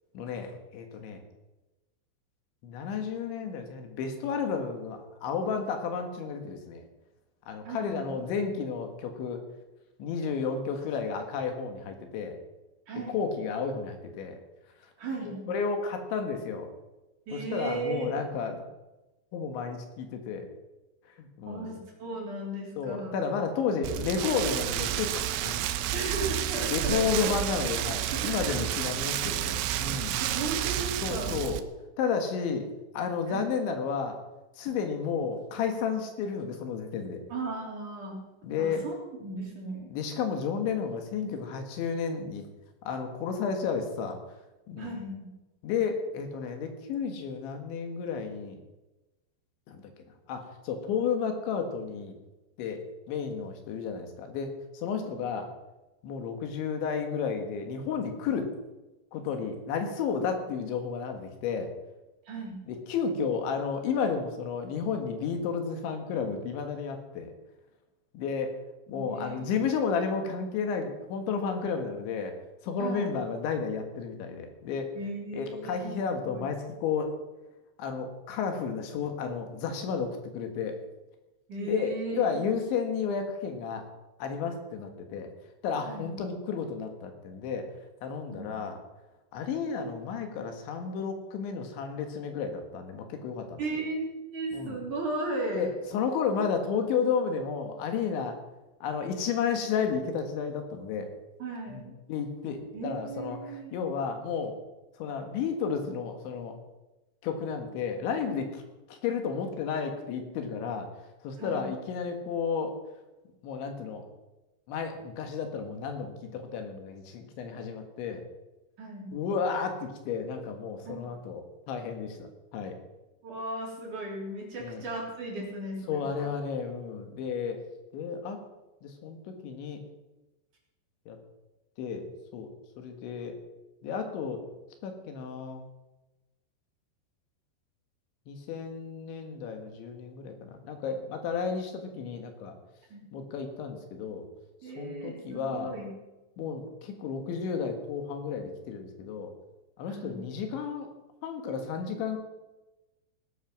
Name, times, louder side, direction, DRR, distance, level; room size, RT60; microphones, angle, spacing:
voice 1, 0.1-1.2 2.6-6.9 7.5-9.4 10.0-12.4 13.1-14.4 14.8-14.9 15.5-16.7 17.3-18.6 19.3-20.5 21.2-21.8 22.8-25.6 26.7-30.2 31.0-31.6 32.0-32.7 32.9-34.2 34.6-37.2 38.4-38.8 39.9-42.4 42.9-44.2 44.7-44.9 45.6-48.6 49.7-49.9 50.3-52.1 52.6-52.8 53.1-55.5 56.0-58.5 59.1-61.7 62.7-67.3 68.1-68.6 68.9-72.3 72.6-74.9 75.3-77.1 77.8-80.8 81.7-83.9 84.2-85.3 85.6-87.7 88.0-88.8 89.3-93.6 94.5-94.8 95.5-98.4 98.8-101.1 101.7-101.8 102.1-104.6 105.0-106.6 107.2-108.6 108.9-110.9 111.2-112.7 113.4-114.0 114.7-118.2 119.1-122.8 124.6-124.8 125.9-127.6 127.9-128.4 128.8-129.8 131.1-131.2 131.8-133.4 133.8-134.4 134.8-135.6 138.3-142.5 143.1-144.3 144.6-145.8 146.4-149.3 149.8-150.9 151.2-152.2, left 6 dB, 80° left, 5 dB, 4.0 m, -32 dB
voice 2, 7.6-8.1 12.9-13.2 15.0-15.5 17.3-18.1 21.5-23.2 25.9-27.3 28.1-28.5 30.2-31.4 33.3-33.5 37.3-38.2 38.6-38.9 39.2-39.9 44.8-45.3 55.1-55.2 62.2-62.6 68.9-69.6 72.8-73.1 74.9-75.9 76.2-76.4 81.5-82.4 85.8-86.1 88.3-88.6 93.6-95.7 101.4-102.0 102.7-103.7 111.4-111.7 118.8-119.1 120.9-121.0 123.2-126.3 142.9-143.0 144.6-145.9 149.9-150.2, right 2 dB, 45° right, -2 dB, 4.5 m, -36 dB
Rain, 23.8-31.6, right 12 dB, 90° right, 3.1 m, -30 dB
18.0 x 10.0 x 6.0 m, 1.1 s
omnidirectional pair, 5.3 m